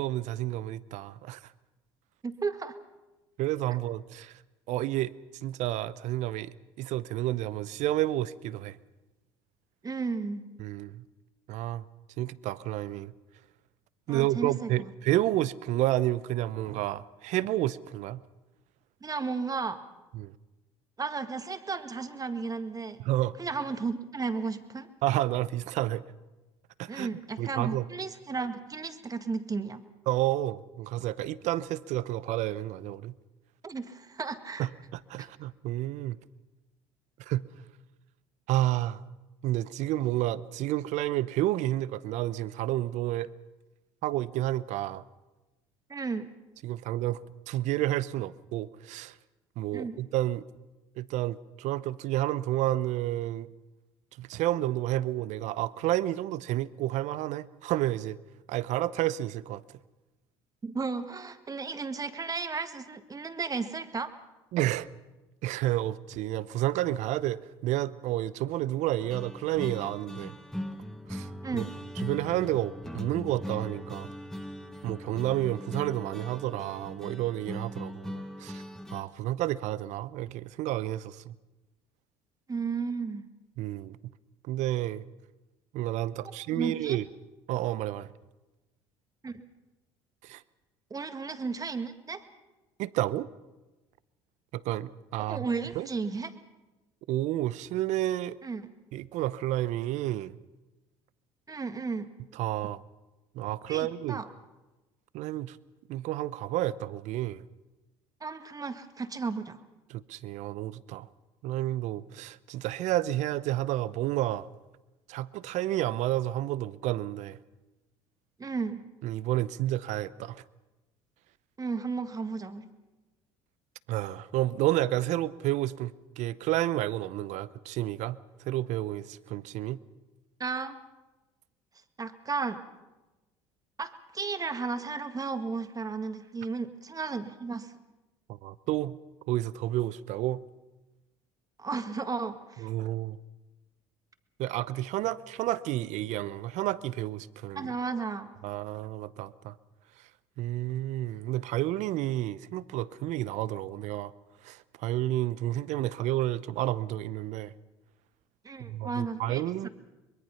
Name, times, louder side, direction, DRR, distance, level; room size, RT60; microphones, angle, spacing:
voice 1, 0.0-1.5 3.4-4.4 4.7-8.8 10.6-11.0 11.5-11.8 12.2-13.1 14.1-18.2 20.1-20.3 23.0-23.4 25.0-26.0 26.8-27.1 27.4-27.8 30.1-33.1 34.6-36.2 37.2-37.5 38.5-39.0 39.4-43.3 44.0-45.0 46.6-47.2 47.5-49.2 49.6-50.4 51.0-53.5 54.2-58.2 58.5-59.6 64.5-64.9 65.4-70.4 71.1-71.6 72.0-74.1 74.8-78.6 78.9-81.3 83.6-84.0 84.4-85.0 85.7-87.0 87.5-88.1 90.2-90.4 92.8-93.3 94.5-95.5 95.8-95.9 97.1-98.4 98.9-100.4 102.3-102.8 103.3-104.2 105.1-105.6 105.9-107.4 109.9-111.1 111.4-114.5 115.1-117.4 119.0-120.4 123.9-129.8 138.4-139.0 139.3-140.4 142.6-143.2 144.4-147.7 148.4-149.6 150.4-154.1 154.4-157.5 158.6-159.7, right 14 dB, 65° right, 18 dB, 0.7 m, -30 dB
voice 2, 2.2-2.8 9.8-10.4 14.1-14.7 19.0-19.8 21.0-23.0 23.4-24.9 26.9-29.8 33.6-34.7 35.2-35.3 45.9-46.3 49.7-50.0 60.6-64.1 71.4-71.7 82.5-83.2 86.5-87.0 89.2-89.4 90.9-92.2 95.3-96.3 98.4-98.6 101.5-102.1 103.7-104.3 108.2-109.6 118.4-118.8 121.6-122.7 130.4-130.8 132.0-132.6 133.8-137.7 141.6-142.7 147.6-148.3 158.4-159.7, right 4 dB, 25° right, 9 dB, 1.8 m, -34 dB
sound 1, 69.0-79.0, equal, 5° left, 1.7 m, -40 dB
23.5 x 21.5 x 5.7 m, 1.1 s
hypercardioid pair, 70°, 13 cm